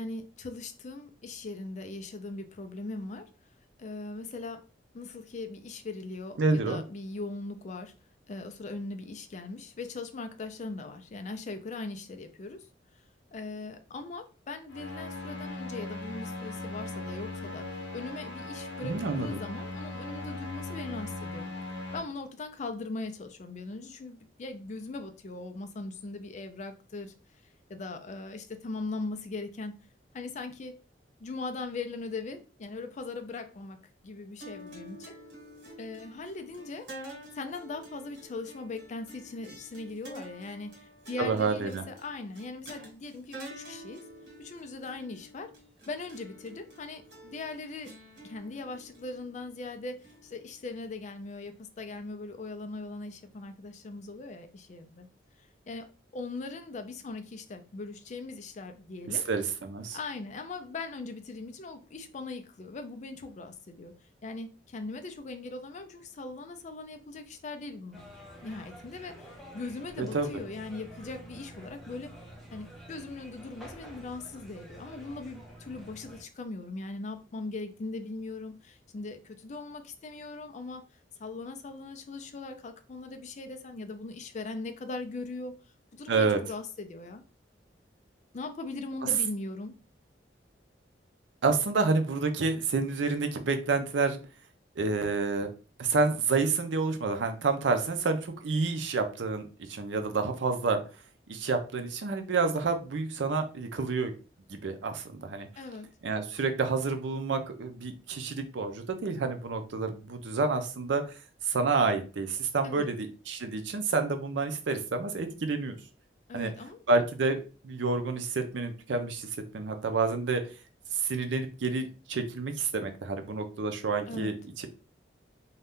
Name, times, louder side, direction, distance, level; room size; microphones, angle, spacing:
voice 1, 0.0-3.3 3.8-4.6 4.9-7.9 8.3-12.7 13.3-21.5 21.9-27.1 27.7-29.7 30.1-30.8 31.2-33.8 34.0-35.1 35.8-36.9 37.3-44.0 44.4-45.5 45.9-47.9 48.2-55.1 55.7-59.3 59.9-63.9 64.2-68.1 68.4-72.2 72.5-80.9 81.2-85.6 85.9-87.2 88.3-89.8 105.6-106.0 112.6-112.9 116.3-116.8 124.1-124.4, left 3 dB, 40° left, 0.4 m, -40 dB
voice 2, 6.4-6.8 18.8-19.4 41.2-41.8 59.1-60.0 70.0-70.4 86.1-86.4 91.4-94.2 94.8-95.5 95.8-100.8 101.3-104.1 104.5-105.5 106.0-111.1 111.5-115.8 116.3-116.5 116.9-119.3 119.5-120.4 120.9-124.7, right 4 dB, 90° right, 0.5 m, -29 dB
sound 1, 14.7-22.0, left 2 dB, 85° left, 0.8 m, -39 dB
sound 2, 34.4-50.9, right 1 dB, 70° right, 1.6 m, -49 dB
sound 3, 67.9-76.2, equal, ahead, 0.7 m, -49 dB
2.7 x 2.3 x 3.4 m
head